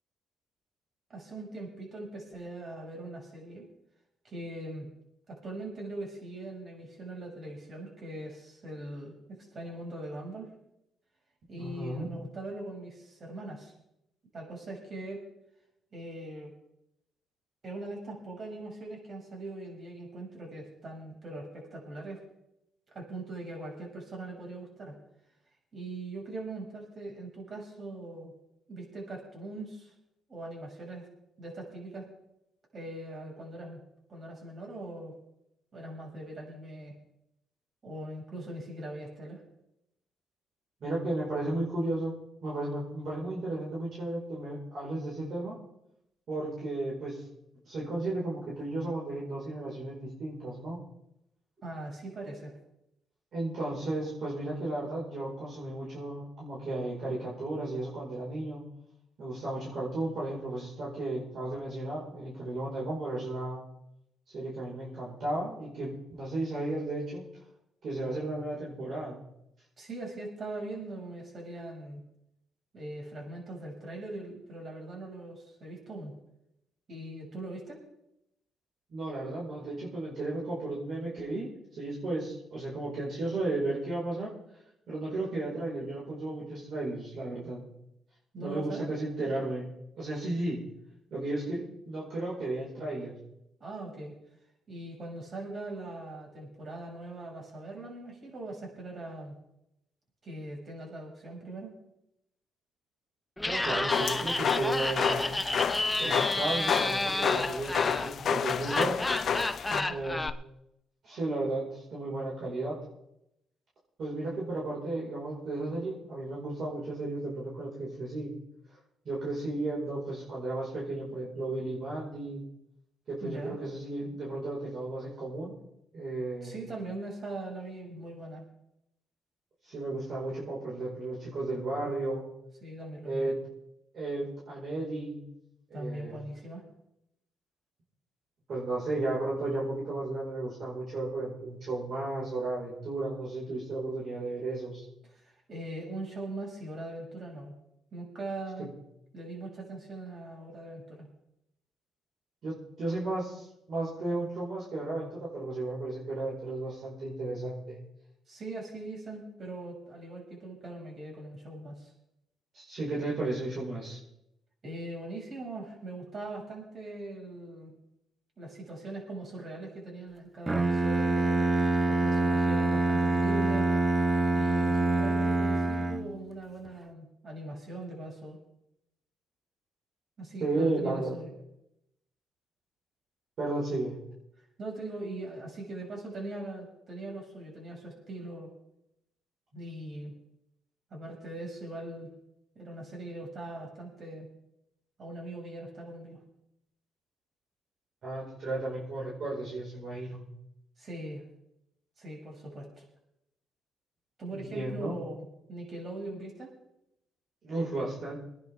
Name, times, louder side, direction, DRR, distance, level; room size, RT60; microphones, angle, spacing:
voice 1, 1.1-3.7 4.2-4.9 5.3-10.5 11.5-13.7 14.3-15.2 15.9-16.5 17.6-22.2 22.9-24.9 25.7-28.3 28.7-29.9 30.3-31.0 31.4-32.1 32.7-33.8 34.1-35.1 35.7-36.9 37.8-39.4 51.6-52.5 69.8-72.0 72.7-76.1 76.9-77.8 88.3-88.9 93.6-94.1 94.7-99.4 100.2-101.7 109.7-109.9 123.2-123.6 126.4-128.4 132.6-133.3 135.7-136.6 145.0-147.5 147.9-148.7 149.1-151.1 158.3-161.9 164.6-167.7 168.4-171.4 171.9-173.7 174.3-178.4 180.2-181.4 184.4-188.5 189.5-190.1 190.9-192.1 192.5-194.3 195.0-196.2 200.8-201.2 202.0-202.8 204.2-206.5, right 2 dB, 45° right, -1 dB, 6.0 m, -41 dB
voice 2, 11.6-12.1 40.8-42.1 42.4-45.5 46.3-47.2 47.6-50.8 53.3-58.6 59.2-63.6 64.3-67.2 67.8-69.2 78.9-84.3 84.9-87.6 88.4-89.7 89.9-90.6 91.1-93.1 103.4-105.3 106.0-109.1 109.9-110.3 111.0-112.8 114.0-118.3 119.0-122.4 123.1-125.5 125.9-126.6 129.6-132.3 133.0-133.3 133.9-135.2 135.7-136.2 138.5-144.8 148.6-148.7 152.4-157.8 162.5-164.0 180.4-181.1 183.4-184.0 198.0-200.2 204.3-205.0 207.4-208.2, right 2 dB, 60° right, -6 dB, 4.9 m, -34 dB
Laughter, 103.4-110.3, left 2 dB, 10° left, 0.8 m, -31 dB
sound 1, 103.9-109.8, left 7 dB, 55° left, 0.5 m, -30 dB
Bowed string instrument, 170.5-176.3, right 2 dB, 20° right, 0.8 m, -26 dB
24.0 x 10.0 x 3.6 m, 0.82 s
cardioid pair, 90°, 0 cm